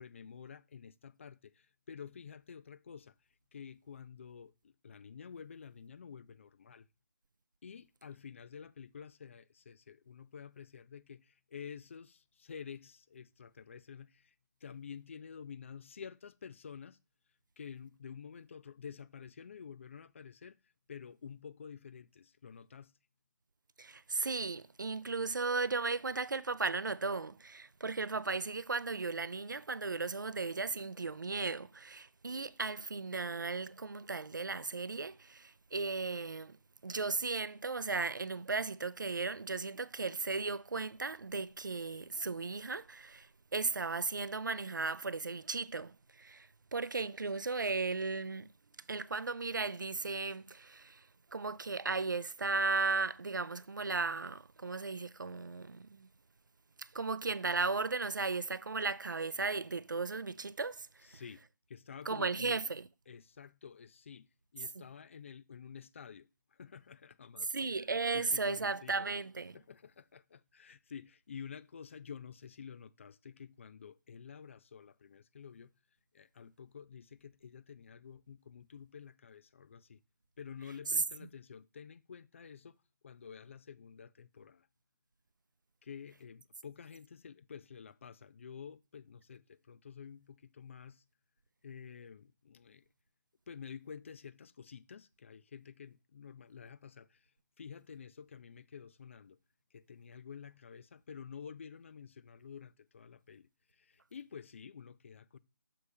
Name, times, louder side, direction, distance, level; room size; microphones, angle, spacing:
voice 1, 0.0-3.1 3.5-6.9 7.6-14.3 14.6-17.0 17.6-20.6 20.9-22.9 61.0-61.4 61.7-62.6 63.1-64.3 64.5-67.6 68.1-69.1 69.5-75.7 76.1-80.0 80.4-82.8 83.0-84.7 85.8-91.0 91.6-92.8 93.5-97.3 97.6-99.4 99.7-105.4, left 7 dB, 40° left, 0.4 m, -50 dB
voice 2, 23.8-36.6 36.8-48.5 48.9-51.1 51.3-56.1 56.8-61.2 62.1-62.8 67.5-69.6, right 4 dB, 85° right, 0.4 m, -36 dB
6.8 x 3.2 x 5.3 m
figure-of-eight pair, 155°, 10 cm